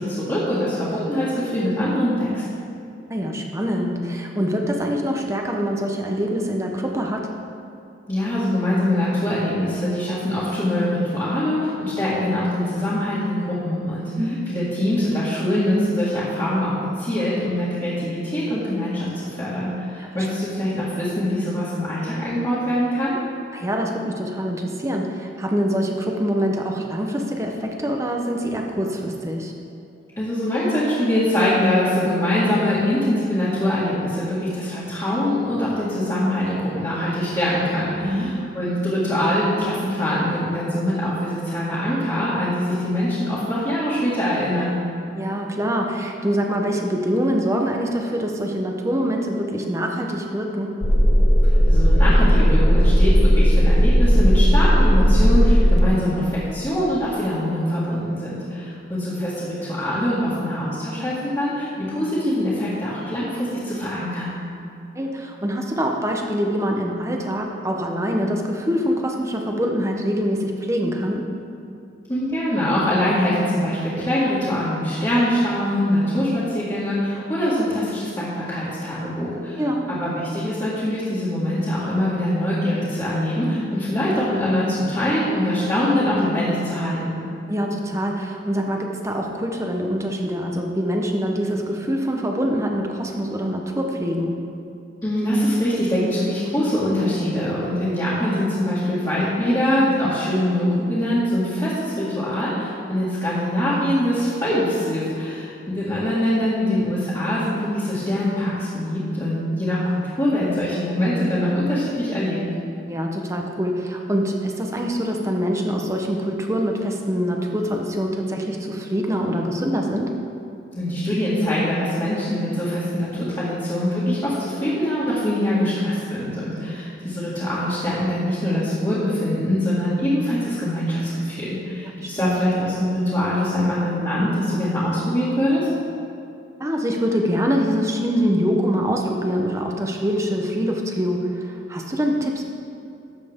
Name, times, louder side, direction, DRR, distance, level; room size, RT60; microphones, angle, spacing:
voice 1, 0.1-2.4 8.1-14.1 14.5-23.1 30.2-44.7 51.7-64.3 72.1-79.6 79.9-87.2 95.0-112.4 120.7-135.7, left 1 dB, 20° left, -11 dB, 2.1 m, -23 dB
voice 2, 3.1-7.3 14.1-14.4 20.0-20.3 23.5-29.5 37.9-38.4 45.2-50.8 64.9-71.3 79.6-79.9 87.5-94.4 112.9-120.1 132.0-132.3 136.6-142.4, equal, 15° right, 1 dB, 0.8 m, -24 dB
sound 1, 50.8-55.9, equal, 40° left, 0.8 m, -15 dB
13.5 x 7.6 x 3.6 m, 2.6 s
head